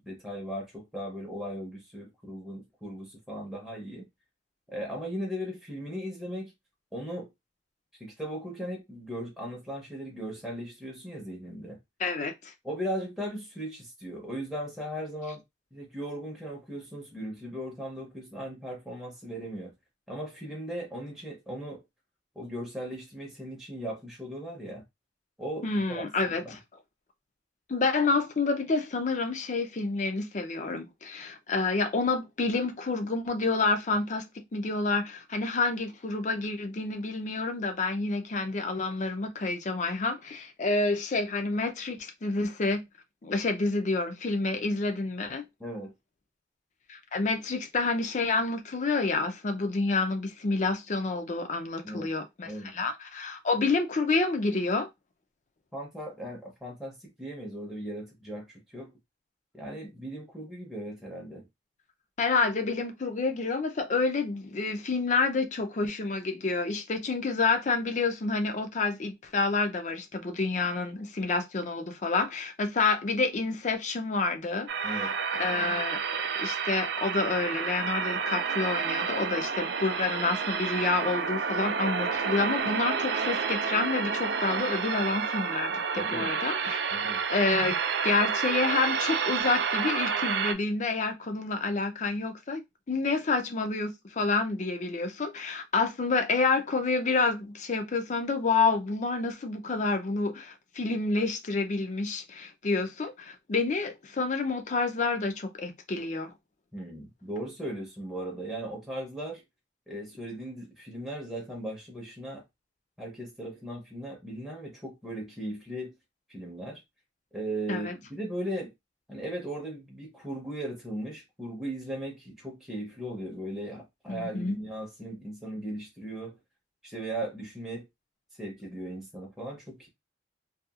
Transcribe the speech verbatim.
detay var. Çok daha böyle olay örgüsü, kurgu, kurgusu falan daha iyi. E, ama yine de böyle filmini izlemek, onu işte kitap okurken hep gör, anlatılan şeyleri görselleştiriyorsun ya zihninde. Evet. O birazcık daha bir süreç istiyor. O yüzden mesela her zaman yorgunken okuyorsunuz, gürültülü bir ortamda okuyorsun, aynı performansı veremiyor. Ama filmde onun için onu o görselleştirmeyi senin için yapmış oluyorlar ya. O güzel Hmm, evet. aslında. Ben aslında bir de sanırım şey filmlerini seviyorum. Ee, ya ona bilim kurgu mu diyorlar, fantastik mi diyorlar? Hani hangi gruba girdiğini bilmiyorum da ben yine kendi alanlarıma kayacağım Ayhan. Ee, şey hani Matrix dizisi, şey dizi diyorum, filmi izledin mi? Evet. E, Matrix'te hani şey anlatılıyor ya, aslında bu dünyanın bir simülasyon olduğu Evet. anlatılıyor Evet. mesela. O bilim kurguya mı giriyor? Fanta yani fantastik diyemeyiz. Orada bir yaratık cart yok. Yani bilim kurgu gibi, evet, herhalde. Herhalde bilim kurguya giriyor. Mesela öyle e, filmler de çok hoşuma gidiyor. İşte çünkü zaten biliyorsun hani o tarz iddialar da var, işte bu dünyanın simülasyonu oldu falan. Mesela bir de Inception vardı. Evet. Ee, işte o da öyle. Leonardo DiCaprio oynuyordu. O da işte buranın aslında bir rüya olduğu falan anlatılıyor ama bunlar çok ses getiren ve birçok dalda ödül alan filmler gitti bu Tabii. arada. Tabii. Ee, gerçeğe hem çok uzak gibi, ilk izlediğinde eğer konuyla alakan yoksa ne saçmalıyorsun falan diyebiliyorsun. Aslında eğer konuya biraz şey yapıyorsan da wow, bunlar nasıl bu kadar bunu filmleştirebilmiş diyorsun. Beni sanırım o tarzlar da çok etkiliyor. Hmm, doğru söylüyorsun bu arada. Yani o tarzlar, e, söylediğin di- filmler zaten başlı başına herkes tarafından filmler, bilinen ve çok böyle keyifli filmler. E, Evet. Bir de böyle hani evet, orada bir, bir kurgu yaratılmış. Kurgu izlemek çok keyifli oluyor. Böyle Hı hayali hı. dünyasını insanı geliştiriyor. İşte veya düşünmeye sevk ediyor insanı falan. Çok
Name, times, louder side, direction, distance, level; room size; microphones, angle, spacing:
voice 1, 0.0-4.1 4.7-6.5 6.9-7.3 8.0-11.8 12.6-15.4 15.7-19.7 20.1-21.8 22.4-24.8 25.4-26.6 45.6-45.9 51.8-52.1 52.4-52.8 55.7-58.9 59.5-61.5 74.8-75.2 86.0-86.3 86.9-87.2 106.7-109.4 109.9-112.4 113.0-115.9 116.3-116.8 117.3-118.7 119.1-126.4 126.8-127.9 128.4-129.9, right 1 dB, ahead, 0.7 m, -37 dB
voice 2, 12.0-12.5 25.6-26.6 27.7-42.8 43.2-45.4 46.9-54.9 62.2-76.0 76.4-86.8 87.3-87.8 88.0-92.6 92.9-106.3 117.7-117.9 124.1-124.6, left 3 dB, 40° left, 0.5 m, -28 dB
sound 1, 74.7-90.5, right 6 dB, 65° right, 0.4 m, -30 dB
2.8 x 2.3 x 2.4 m
head